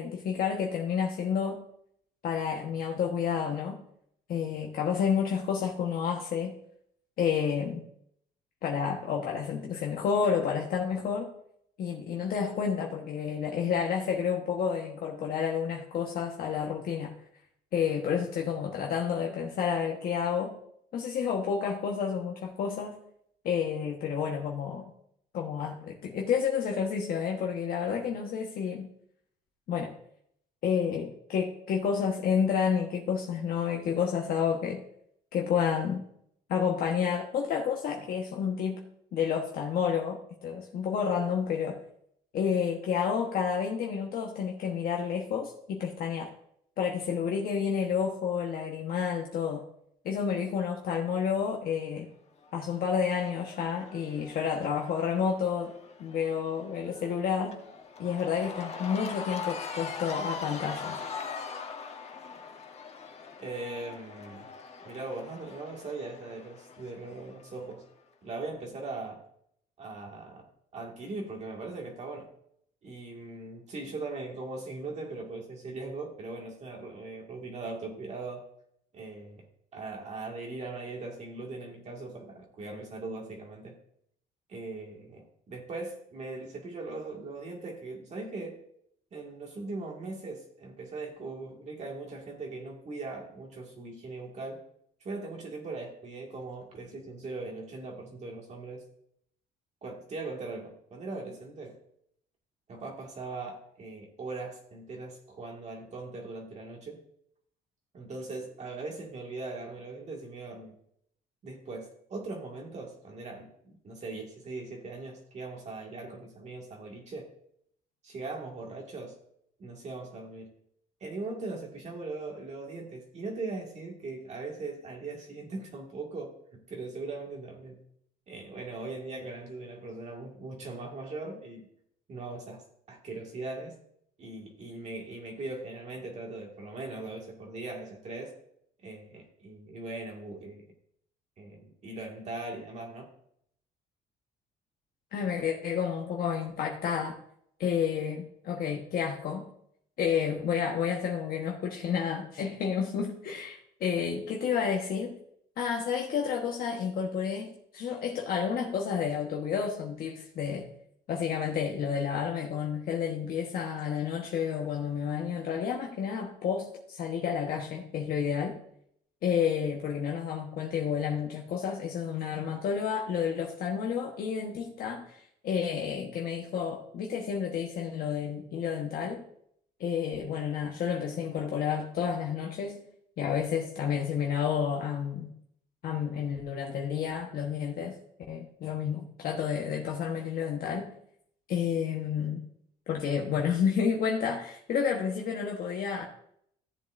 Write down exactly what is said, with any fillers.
identificar que termina siendo para mi autocuidado, ¿no? Eh, capaz hay muchas cosas que uno hace eh, para, o para sentirse mejor o para estar mejor y, y no te das cuenta porque la- es la gracia, creo, un poco de incorporar algunas cosas a la rutina. Eh, por eso estoy como tratando de pensar a ver qué hago. No sé si hago pocas cosas o muchas cosas, eh, pero bueno, como, como ha- estoy estoy haciendo ese ejercicio, ¿eh? Porque la verdad que no sé si, bueno, eh, qué, qué cosas entran y qué cosas no, y qué cosas hago que, que puedan acompañar. Otra cosa que es un tip del oftalmólogo, esto es un poco random, pero eh, que hago cada veinte minutos tenés que mirar lejos y pestañear para que se lubrique bien el ojo, el lagrimal, todo. Eso me lo dijo un oftalmólogo eh, hace un par de años ya y yo ahora trabajo remoto, veo el celular. Y es verdad que estás mucho tiempo expuesto a pantallas. Em, Mirá vos, no, no no sabía esa de los, de los ojos. La voy a empezar a, a adquirir porque me parece que está bueno. Y mm, sí, yo también como sin gluten, pero por ser celíaco, pero bueno, es una ru- eh, rutina de autocuidado. eh, a, a adherir a una dieta sin gluten en mi caso para cuidar mi salud básicamente. Eh, después me cepillo los, los dientes, que, ¿sabes qué? En los últimos meses empecé a descubrir que hay mucha gente que no cuida mucho su higiene bucal. Yo durante mucho tiempo la descuidé, como, te soy sincero, el ochenta por ciento de los hombres. Cuando, te voy a contar algo. Cuando era adolescente, capaz pasaba eh, horas enteras jugando al counter durante la noche. Entonces, a veces me olvidaba de lavarme los dientes y me iba a dormir. Después, otros momentos, cuando eran, no sé, dieciséis diecisiete años, que íbamos a bailar con mis amigos a boliche, llegábamos borrachos, nos íbamos a dormir. En ningún momento nos cepillamos lo- los dientes. Y no te voy a decir que a veces al día siguiente tampoco, pero seguramente también. Eh, bueno, hoy en día claramente soy una persona mu- mucho más mayor y no hago esas asquerosidades. Y, y me, y me cuido generalmente, trato de por lo menos dos veces por día, a veces tres. Eh, y, y bueno, bu- eh, eh, hilo dental y demás, ¿no? Ay, me quedé como un poco impactada. Eh, ok, qué asco. Eh, voy a, voy a hacer como que no escuché nada. Eh, ¿qué te iba a decir? Ah, ¿sabés qué otra cosa incorporé? Yo, esto, algunas cosas de autocuidado son tips de, básicamente, lo de lavarme con gel de limpieza a la noche o cuando me baño. En realidad, más que nada, post salir a la calle es lo ideal, eh, porque no nos damos cuenta y vuelan muchas cosas. Eso es de una dermatóloga, lo del oftalmólogo y dentista, eh, que me dijo, viste, siempre te dicen lo del hilo dental. Eh, bueno, nada, yo lo empecé a incorporar todas las noches y a veces también si me lavo am, am, en el- durante el día los dientes, eh, lo mismo, trato de, de pasarme el hilo dental. Em, Porque, bueno, me di cuenta, creo que al principio no lo podía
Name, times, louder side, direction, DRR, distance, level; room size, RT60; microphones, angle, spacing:
voice 1, 0.0-1.6 2.2-3.8 4.3-6.5 7.2-7.8 8.6-11.3 11.8-17.1 17.7-20.6 20.9-22.9 23.4-24.9 25.3-28.9 29.7-29.9 30.6-34.8 35.3-36.0 36.5-38.8 39.1-41.8 42.3-46.3 46.8-49.6 50.0-52.1 52.5-55.7 56.0-57.6 58.0-61.0 145.1-147.2 147.6-149.5 150.0-155.2 155.6-160.7 161.1-168.6 169.2-179.2 179.8-182.8 183.2-185.3 185.8-188.0 188.3-190.9 191.5-192.4 192.9-196.0, left 7 dB, 60° left, 0 dB, 1.3 m, -30 dB
Cheering / Crowd, 52.4-67.7, left 5 dB, 40° left, 1.2 m, -42 dB
voice 2, 63.4-64.5 64.8-67.8 68.2-69.2 69.8-70.4 70.7-72.3 72.8-78.4 78.9-79.4 79.7-83.7 84.5-88.6 89.1-94.6 95.0-98.8 99.8-101.8 102.7-107.0 107.9-110.7 111.4-117.3 118.0-119.1 119.6-120.5 121.0-127.8 128.3-131.7 132.1-133.8 134.2-138.3 138.8-140.6 141.4-143.1, right 3 dB, 40° right, 0 dB, 2.1 m, -40 dB
14.5 x 7.4 x 2.6 m, 0.70 s
cardioid pair, 110°, 17 cm